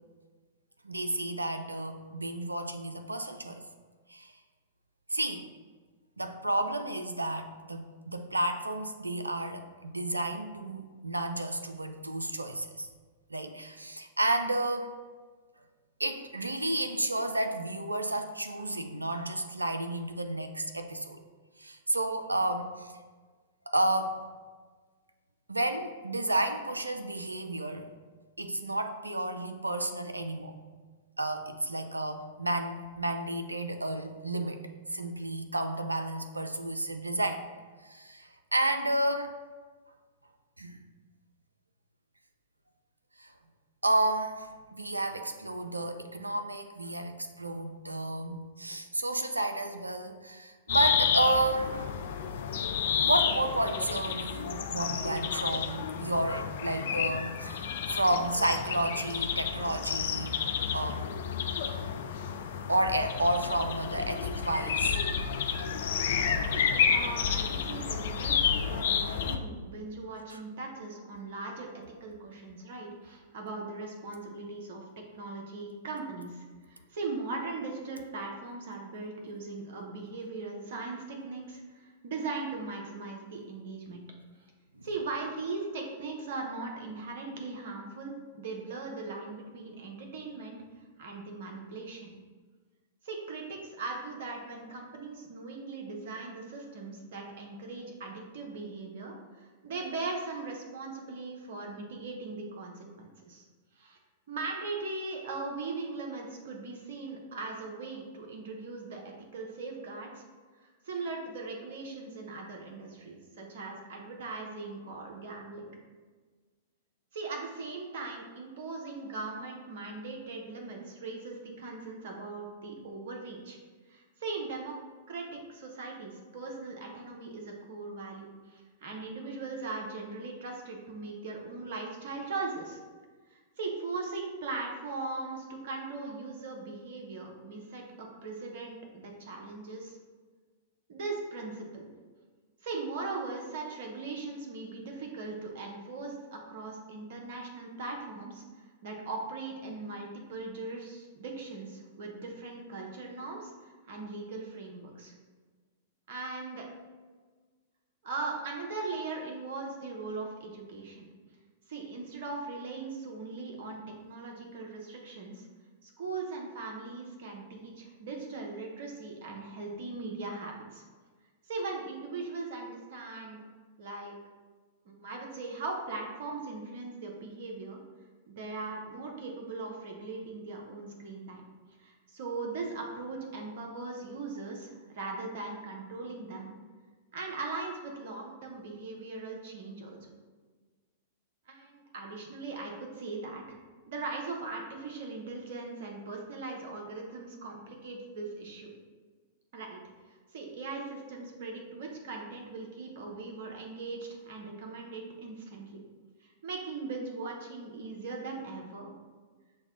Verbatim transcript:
They say that uh, binge watching is a personal choice. See, the problem is that the, the platforms they are designed to nudge us toward those choices, right? And uh, it really ensures that viewers are choosing, not just sliding into the next episode. So, um, uh, when design pushes behavior, it's not purely personal anymore. Uh, it's like a man- mandated uh, limit, simply counterbalance persuasive design. And uh, um, we have explored the economic, we have explored the social side as well. But um, what more points uh, you want to add from your like uh, from psychology, technology, um, or or from the ethics wise? Binge watching touches on larger ethical questions, right? About the responsibilities of technology companies. See, modern digital platforms are built using a behavioral science techniques designed to maximize the engagement. See, while these techniques are not inherently harmful, they blur the line between entertainment and the manipulation. See, critics argue that when companies knowingly design the systems that encourage addictive behavior, they bear some responsibility for mitigating the consequences. Mandatory uh, viewing limits could be seen as a way to introduce the ethical safeguards similar to the regulations in other industries, such as advertising or gambling. See, at the same time, imposing government mandated limits raises the concerns about the overreach. See, in democratic societies, personal autonomy is a core value, and individuals are generally trusted to make their own lifestyle choices. See, forcing platforms to control user behavior may set a precedent that challenges this principle. See, moreover, such regulations may be difficult to enforce across international platforms that operate in multiple jurisdictions with different culture norms and legal frameworks. And uh, another layer involves the role of education. See, instead of relying solely on technological restrictions, schools and families can teach digital literacy and healthy media habits. See, when individuals understand, like, mm, I would say, how platforms influence their behavior, they are more capable of regulating their own screen time. So, this approach empowers users rather than controlling them and aligns with long term behavioral change also. And additionally, I could say that the rise of artificial intelligence and personalized algorithms complicates this issue. Right. See, A I systems predict which content will keep a viewer engaged and recommend it instantly, making binge watching easier than ever.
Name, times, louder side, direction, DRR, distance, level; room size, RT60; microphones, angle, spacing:
voice 1, 0.8-3.6 4.1-4.3 5.1-5.5 6.2-12.9 13.3-14.9 16.0-21.2 21.6-22.9 23.7-24.2 25.5-27.9 28.4-30.6 31.2-37.4 37.8-39.3 40.6-40.8 43.2-43.3 43.8-52.1 53.0-60.5 60.7-61.1 62.7-65.0 70.3-70.4 84.7-84.9, right 1 dB, 90° right, 7 dB, 0.3 m, -31 dB
sound 1, 50.7-69.4, left 7 dB, 60° left, 0.3 m, -30 dB
voice 2, 66.5-74.9 75.1-84.0 84.8-90.6 91.0-92.1 93.0-103.4 103.8-104.0 104.3-110.2 110.6-115.7 117.1-123.6 123.9-124.7 125.1-132.8 133.3-140.0 140.9-141.9 142.6-155.1 156.1-156.7 158.0-161.1 161.7-165.5 165.8-170.8 171.5-173.4 173.8-174.1 174.8-177.8 178.3-181.4 181.8-186.5 187.1-190.1 191.5-193.6 193.8-198.7 199.5-199.8 200.3-205.7 206.2-208.9, right 3 dB, 55° right, 1 dB, 0.9 m, -39 dB
6.1 x 2.2 x 3.7 m, 1.4 s
figure-of-eight pair, 105°, 0 cm